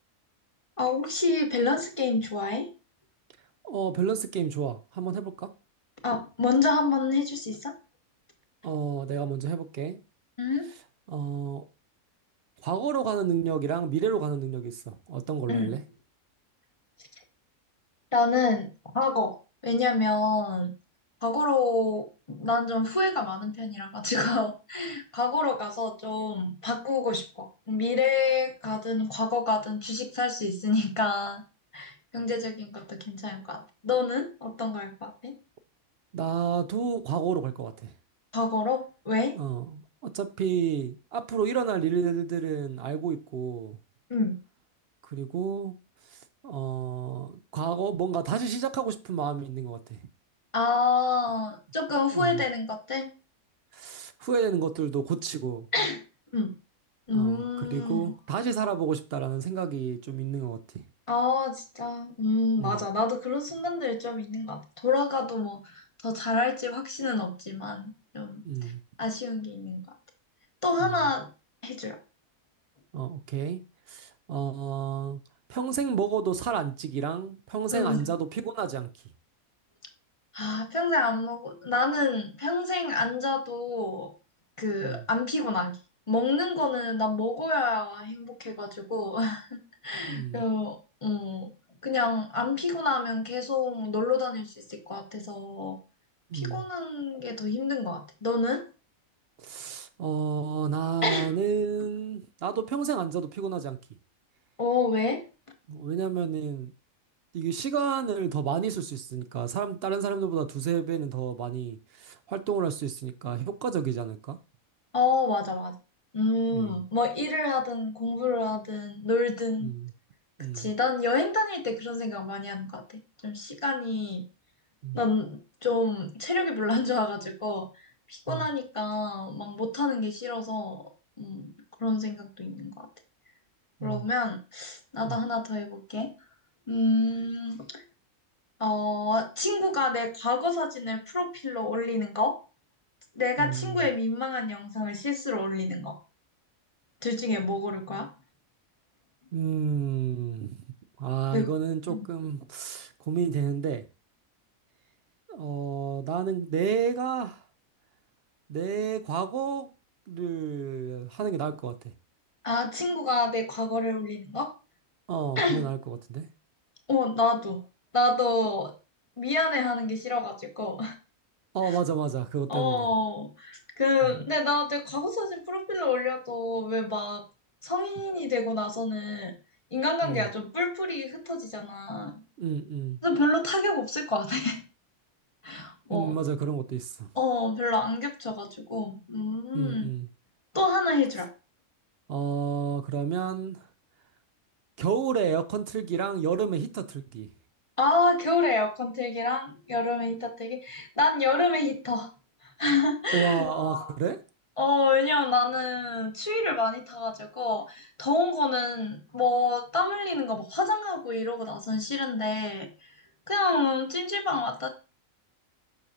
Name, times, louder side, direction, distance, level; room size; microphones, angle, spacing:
voice 1, 0.8-2.7 6.0-7.8 10.4-10.7 15.5-15.7 18.1-18.7 18.9-20.7 21.2-31.4 31.7-35.3 38.3-39.4 44.1-44.4 50.5-53.1 55.7-56.0 56.3-56.5 57.1-58.1 61.1-68.7 69.0-69.8 70.6-71.3 71.6-72.0 77.7-78.1 80.3-84.1 84.6-85.8 86.1-91.5 91.8-95.8 96.3-98.7 101.0-101.3 104.6-105.3 114.9-115.7 116.1-119.7 120.5-124.2 124.9-127.7 128.1-130.8 131.2-131.5 131.8-132.9 133.8-136.1 136.7-137.8 138.6-142.4 143.2-146.0 147.0-148.1 151.3-151.5 151.9-152.1 162.4-164.5 165.4-165.7 166.9-167.6 167.9-168.7 169.2-170.9 171.6-171.8 172.5-177.2 177.6-179.3 179.7-182.1 183.0-184.6 185.4-186.1 187.2-189.9 190.5-191.3 197.8-202.1 202.6-203.9 204.6-212.7 213.3-214.7, left 3 dB, 30° left, 0.7 m, -28 dB
voice 2, 3.6-5.5 8.6-10.0 11.1-11.6 12.6-15.8 36.1-37.9 39.3-43.8 45.0-45.7 46.1-50.0 52.1-52.4 53.7-55.7 57.1-60.8 62.6-62.8 68.4-68.8 70.8-71.1 72.9-73.6 73.9-75.2 75.5-78.9 84.8-85.0 90.1-90.4 96.3-96.6 99.4-103.8 105.7-106.7 107.3-114.4 116.5-116.7 119.6-119.9 120.4-120.7 124.8-125.0 128.3-128.5 133.8-134.1 135.1-135.2 143.4-143.8 149.3-150.6 151.0-153.8 155.3-157.4 158.5-159.7 160.1-161.7 165.1-166.3 171.5-172.9 180.0-180.3 182.4-183.0 185.9-187.1 189.5-190.1 192.1-193.7 194.8-197.3 203.1-204.2, right 7 dB, 65° right, 0.6 m, -30 dB
6.8 x 6.1 x 2.7 m
omnidirectional pair, 1.5 m